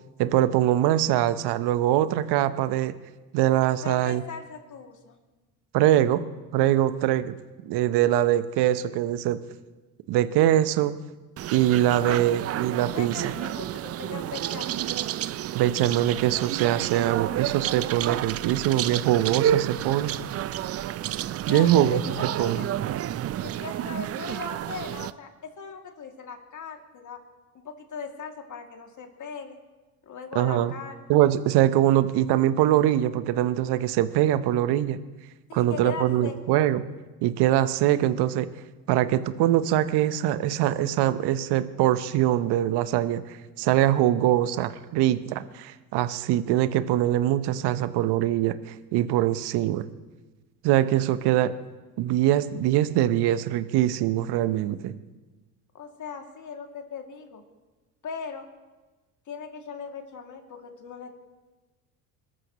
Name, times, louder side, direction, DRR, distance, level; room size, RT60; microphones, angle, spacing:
voice 1, 0.2-2.9 3.3-4.2 5.7-6.2 6.5-7.3 7.6-9.4 10.1-11.0 11.5-13.3 15.5-20.1 21.5-22.6 30.3-30.7 31.1-35.0 35.5-36.8 37.2-38.5 38.9-43.2 43.6-48.5 48.9-49.8 50.6-51.5 52.0-54.9, right 13 dB, 55° right, 13 dB, 1.0 m, -23 dB
voice 2, 3.8-5.1 12.1-12.2 12.9-14.9 21.4-22.6 23.4-27.2 27.5-29.6 30.1-31.0 35.5-36.4 55.7-57.4 58.0-58.5 59.3-61.1, left 6 dB, 40° left, 3 dB, 2.5 m, -39 dB
sound 1, 11.4-25.1, right 11 dB, 30° right, 0.5 m, -30 dB
27.5 x 14.0 x 3.1 m, 1.2 s
hypercardioid pair, 70°, 47 cm